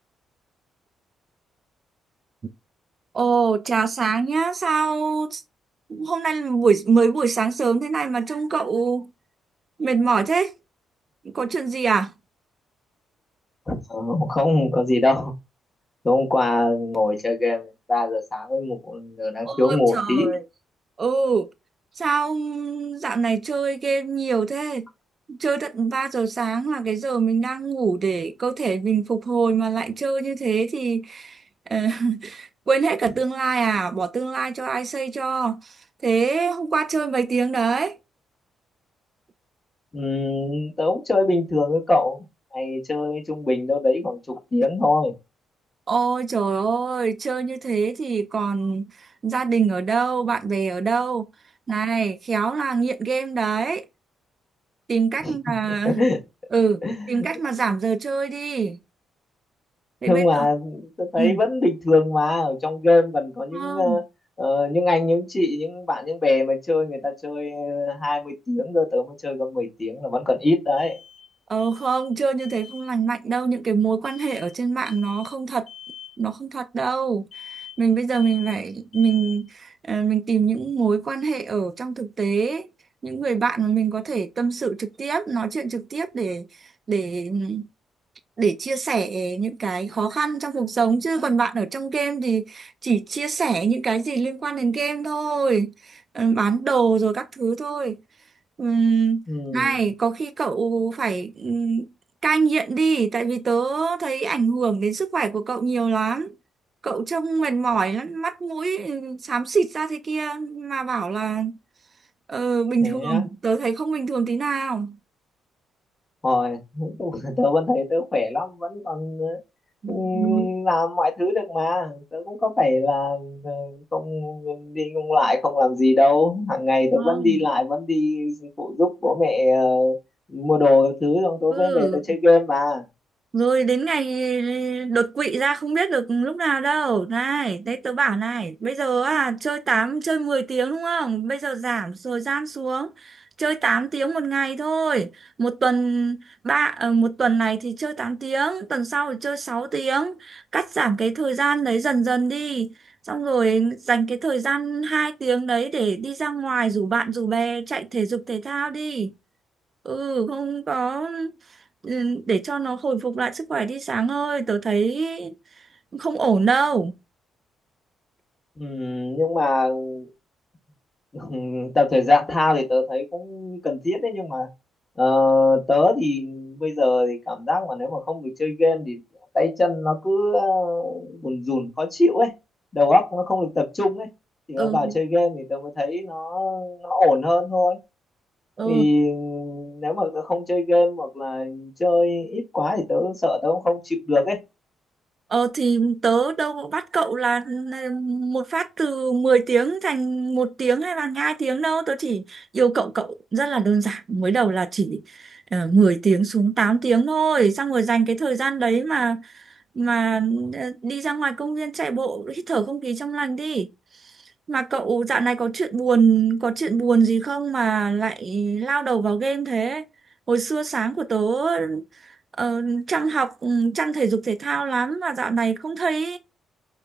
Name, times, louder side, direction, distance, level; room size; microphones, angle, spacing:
voice 1, 3.1-5.4 5.9-9.0 9.8-10.5 11.2-12.1 19.5-20.4 21.0-21.5 22.0-24.9 25.3-31.4 31.7-35.8 36.0-37.9 45.9-51.3 51.7-53.8 54.9-56.0 56.5-58.8 60.0-60.5 61.2-61.4 63.5-64.0 71.5-75.7 76.2-82.7 83.0-87.6 88.4-97.9 98.6-99.2 99.5-101.9 102.2-106.3 106.8-111.5 112.3-115.0 119.8-120.5 127.0-127.4 131.5-132.0 133.3-152.7 153.0-159.1 159.8-161.3 161.8-165.7 165.9-166.9 184.6-185.0 188.6-188.9 195.3-214.1 214.5-219.9 220.3-226.2, right 5 dB, 40° right, 0.3 m, -23 dB
voice 2, 13.7-15.3 16.0-20.4 39.9-42.2 42.5-45.1 55.2-55.4 55.8-56.2 56.8-57.3 60.1-64.0 64.4-71.0 99.3-99.8 112.8-113.2 116.2-119.4 119.9-130.0 130.3-132.8 168.6-170.1 171.1-174.5 175.0-179.0 179.3-182.3 182.7-184.1 184.5-187.8 188.6-194.4, left 2 dB, 25° left, 1.1 m, -22 dB
sound 1, 67.5-67.6 70.8-71.3 71.6-72.1 72.4-72.9 74.0-74.5 74.8-75.3 75.7-76.2 77.3-77.9 78.1-78.7 78.9-79.5, left 9 dB, 65° left, 1.3 m, -42 dB
5.0 x 2.9 x 2.3 m
cardioid pair, 90°, 0 cm